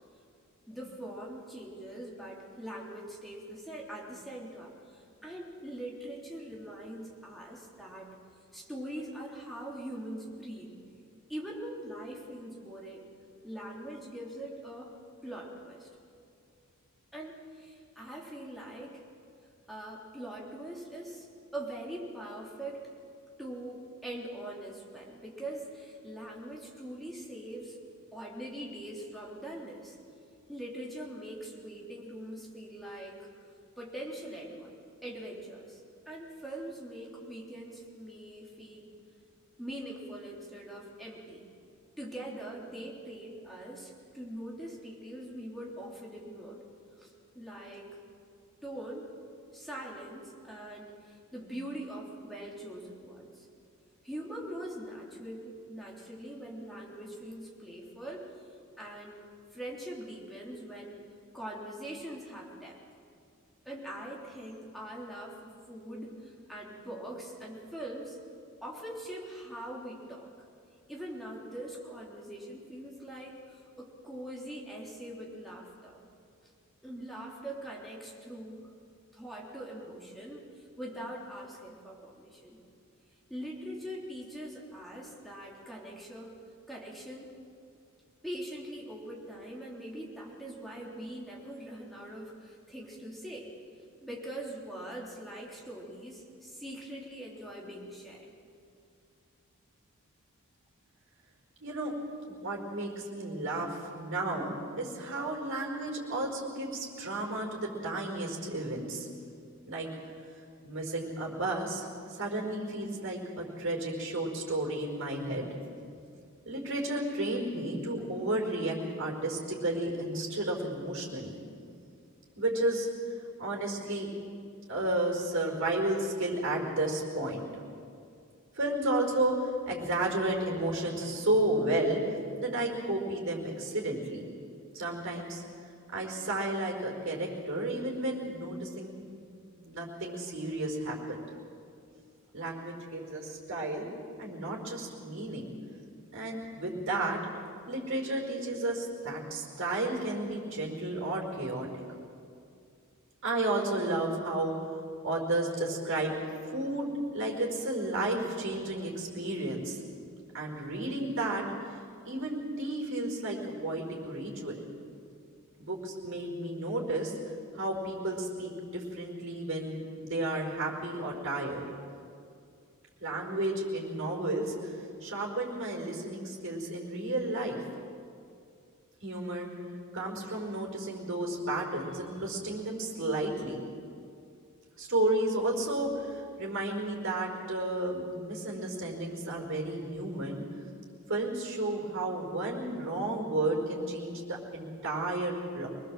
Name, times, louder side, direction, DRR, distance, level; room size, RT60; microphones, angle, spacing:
voice 1, 0.7-8.1 8.5-10.8 11.3-13.0 13.4-14.9 15.2-15.9 17.1-19.0 19.7-21.3 21.5-22.9 23.4-27.8 28.1-30.0 30.5-33.3 33.8-34.7 35.0-38.9 39.6-41.4 42.0-46.6 47.0-47.9 48.6-49.1 49.5-53.5 54.0-58.3 58.8-59.2 59.5-61.0 61.3-62.8 63.6-68.2 68.6-70.3 70.9-76.0 76.8-78.6 79.1-82.6 83.3-86.3 86.7-87.4 88.2-93.5 94.0-98.3, right 1 dB, ahead, -3 dB, 3.5 m, -42 dB
voice 2, 101.6-101.9 102.3-109.1 109.7-109.9 110.6-115.5 116.4-121.4 122.4-122.9 123.4-124.1 124.7-127.5 128.5-132.0 132.4-134.3 134.7-135.4 135.9-139.0 139.5-141.2 142.3-143.9 144.2-145.5 146.1-147.2 147.7-151.7 153.2-154.5 155.0-156.1 156.5-159.8 160.3-161.8 162.0-164.7 165.6-167.2 167.5-171.7 173.0-177.6 179.0-179.5 179.9-183.6 184.8-190.4 191.1-195.7, right 1 dB, 55° right, 0 dB, 4.8 m, -32 dB
24.0 x 20.5 x 7.7 m, 2.4 s
head